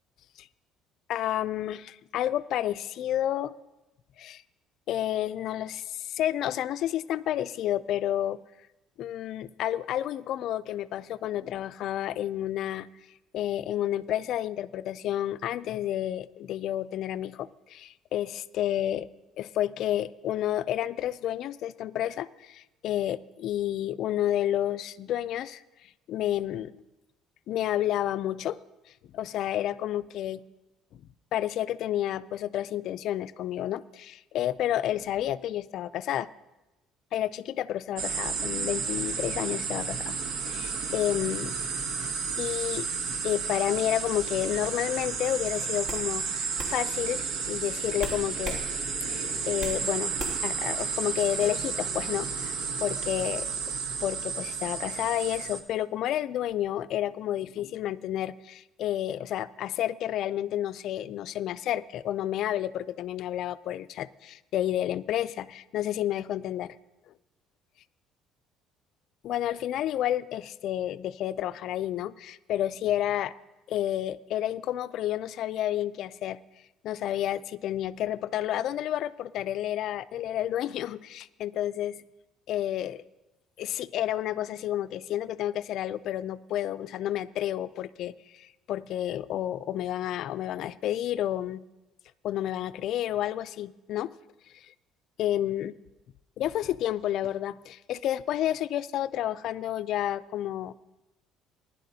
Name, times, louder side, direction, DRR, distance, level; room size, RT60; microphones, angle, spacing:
voice 1, 1.1-3.6 4.2-4.4 4.9-8.4 9.0-12.9 13.3-19.1 19.4-25.6 26.1-26.8 27.5-28.6 29.1-30.4 30.9-31.0 31.3-36.3 37.1-40.1 40.5-41.5 42.4-42.9 43.2-48.6 49.0-50.1 50.4-53.5 54.0-66.8 69.2-73.3 73.7-76.4 76.8-82.0 82.5-83.0 83.6-91.6 92.2-94.1 94.6-94.7 95.2-95.7 96.4-100.7, left 12 dB, 60° left, 14 dB, 0.3 m, -30 dB
sound 1, 38.0-55.6, right 5 dB, 70° right, 1.0 m, -32 dB
sound 2, 45.1-45.3 45.9-46.0 46.6-46.7 48.0-48.6 49.0-49.8 50.2-50.5, equal, 45° right, 3.1 m, -36 dB
19.5 x 11.0 x 2.8 m, 1.0 s
cardioid pair, 125°, 0 cm